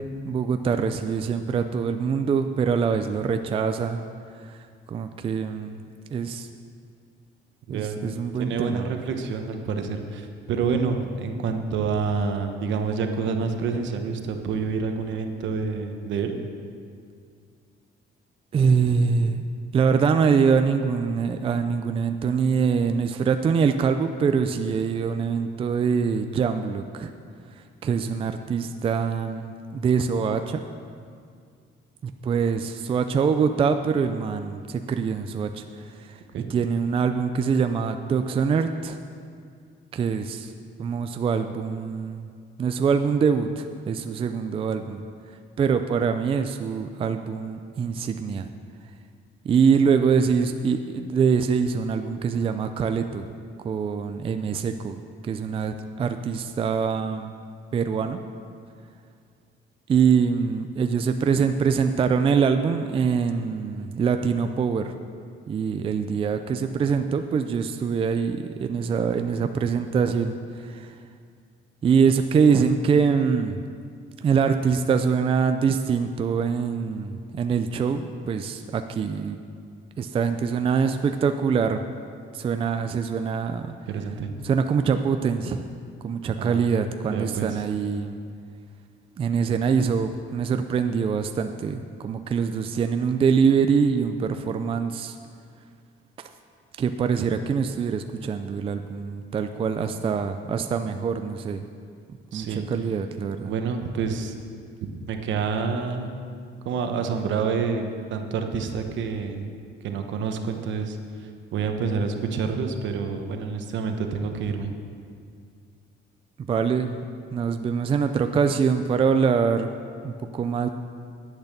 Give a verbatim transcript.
Bogotá recibe siempre a todo el mundo, pero a la vez lo rechaza. Como que es, es, es un buen Tiene buena tema. reflexión al parecer. Pero bueno, en cuanto a, digamos, ya cosas más presenciales, ¿usted ha podido ir a algún evento de, de él? Eh, la verdad no he ido a ningún, eh, a ningún evento ni de Nosferatu ni del Calvo, pero sí he ido a un evento de Jamlock, que es un artista de Soacha. Y pues Soacha, Bogotá, pero el man se crió en Soacha. Ok. Y tiene un álbum que se llama Dogs on Earth, que es como su álbum, no es su álbum debut, es su segundo álbum, pero para mí es su álbum insignia. Y luego de ese, hizo- y de ese hizo un álbum que se llama Caleto con M. Seco, que es un ar- artista peruano. Y ellos se presen- presentaron el álbum en Latino Power. Y el día que se presentó, pues yo estuve ahí en esa, en esa presentación. Y eso que dicen que mm, el artista suena distinto en, en el show, pues aquí esta gente suena espectacular, suena, se suena, Interesante. suena con mucha potencia, con mucha calidad cuando Vea están pues. ahí en escena y eso me sorprendió bastante, como que los dos tienen un delivery y un performance que pareciera que no estuviera escuchando el álbum tal cual, hasta, hasta mejor, no sé, mucha Sí. calidad, la verdad. Bueno, pues me queda como asombrado de tanto artista que, que no conozco, entonces voy a empezar a escucharlos, pero bueno, en este momento tengo que irme. Vale, nos vemos en otra ocasión para hablar un poco más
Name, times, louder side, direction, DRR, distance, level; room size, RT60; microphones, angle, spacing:
voice 1, 0.2-4.0 4.4-5.8 6.1-6.5 7.7-8.9 18.5-19.4 19.7-27.1 27.5-30.6 32.0-36.2 36.5-39.0 39.9-40.5 40.8-42.3 42.6-45.1 45.6-48.5 49.4-53.3 53.6-55.0 55.2-57.3 57.7-58.2 59.9-64.9 65.5-71.0 71.8-73.6 74.2-79.4 80.0-81.8 82.3-83.7 84.4-85.6 86.0-88.2 89.2-95.2 96.2-96.3 96.8-101.6 102.3-103.5 116.4-117.1 117.3-119.7 120.0-120.7, right 6 dB, 30° right, 8 dB, 0.4 m, -24 dB
voice 2, 7.7-8.1 8.4-16.4 36.3-36.5 83.9-84.3 86.4-86.8 87.1-87.6 102.3-102.7 103.4-104.3 105.1-106.1 106.6-109.5 109.8-111.0 111.5-114.7, right 5 dB, 70° right, 5 dB, 1.1 m, -28 dB
10.5 x 8.1 x 6.7 m, 2.2 s
cardioid pair, 150°, 20 cm